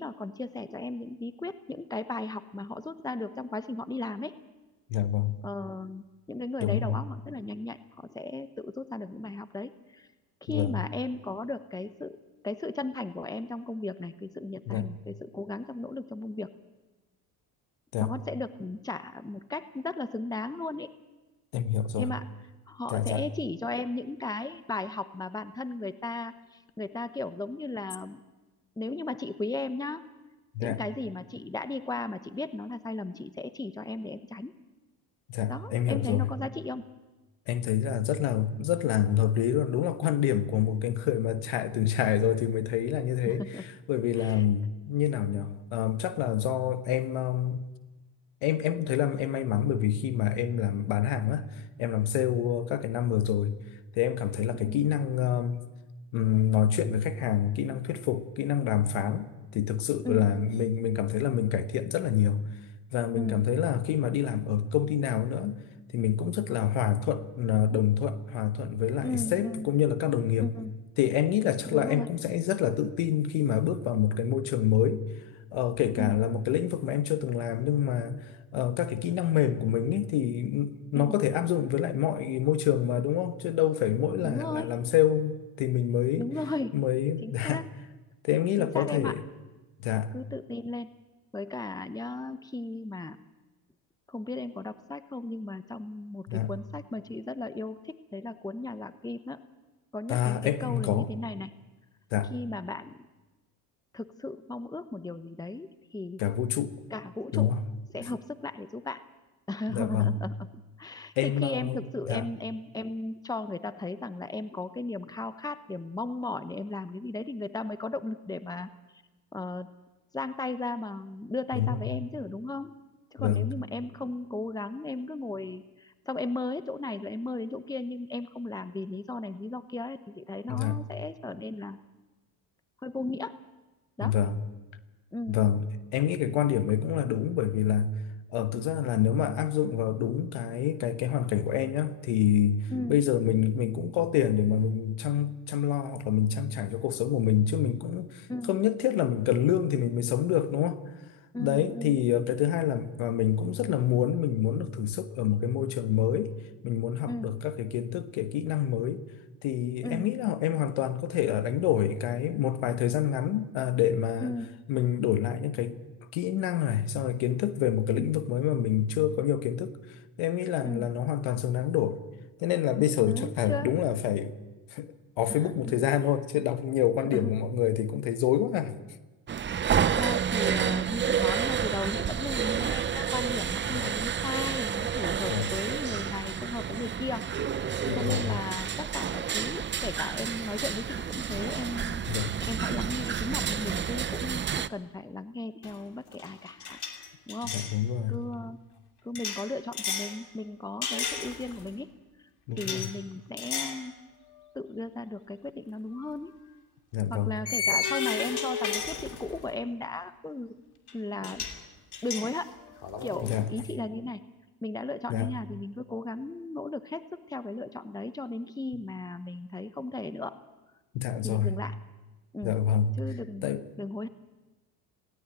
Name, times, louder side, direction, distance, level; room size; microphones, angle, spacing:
voice 1, 0.0-4.3 5.4-10.1 10.4-12.2 12.4-16.5 18.0-20.9 22.0-22.3 22.7-28.2 28.8-30.0 30.6-34.5 35.5-36.9 43.3-43.6 44.2-44.5 54.5-54.8 60.0-60.3 63.2-63.4 69.0-69.7 70.4-70.7 71.7-72.1 76.0-76.2 80.9-81.1 84.2-84.7 86.2-86.7 87.2-87.7 88.6-89.2 90.1-90.9 91.3-93.2 94.1-99.4 99.9-101.5 102.3-103.0 103.9-106.2 106.9-107.5 107.9-109.0 109.5-110.3 110.8-118.7 119.3-119.7 120.1-122.7 123.1-131.8 132.8-133.3 134.0-134.2 135.1-135.4 142.7-143.0 148.3-148.5 151.3-152.0 157.1-157.3 159.8-160.1 164.2-164.5 167.9-168.1 170.6-170.9 173.0-173.7 175.3-175.9 177.1-177.3 179.7-187.2 187.9-196.8 197.3-197.5 198.1-198.6 199.0-201.9 202.5-204.0 204.5-206.3 207.1-210.5 210.9-211.4 212.0-212.5 213.0-214.2 214.6-220.4 221.2-221.8 222.3-222.5 223.0-223.5 223.8-224.1, left 2 dB, 10° left, 0.9 m, -36 dB
voice 2, 4.9-5.4 6.6-7.0 10.5-10.8 14.7-14.9 17.9-18.1 21.5-22.1 22.9-23.2 30.5-30.8 35.3-36.3 37.5-47.6 48.4-53.6 54.0-55.6 56.1-62.5 62.9-65.6 65.9-70.5 71.0-75.0 75.5-86.3 86.7-87.6 88.2-89.2 89.8-90.1 96.3-96.5 100.1-101.1 102.1-102.3 106.2-106.7 107.3-107.6 109.7-110.2 111.2-111.8 112.1-112.2 121.5-122.0 123.2-123.5 130.5-130.8 134.0-134.4 135.3-135.7 135.9-138.0 138.3-150.8 151.4-156.3 156.6-159.0 159.4-164.3 164.7-165.8 166.1-169.7 170.2-172.0 172.4-174.3 174.7-178.8 183.7-183.9 185.3-185.5 187.9-188.4 192.1-192.3 197.4-198.2 202.5-202.9 206.9-207.4 207.7-207.8 213.2-213.5 215.1-215.3 220.9-221.6 222.4-223.0 223.4-223.6, left 11 dB, 75° left, 1.3 m, -27 dB
sound 1, 179.3-194.7, right 8 dB, 25° right, 0.5 m, -30 dB
sound 2, 195.6-195.9 196.1-197.7 199.1-200.2 200.8-201.7 202.6-202.9 203.4-203.8 204.3-204.4 206.0-206.1 207.5-209.5 210.9-211.0 211.2-211.6 211.9-213.4, left 7 dB, 55° left, 2.8 m, -33 dB
17.5 x 17.0 x 9.0 m
supercardioid pair, 80°, 48 cm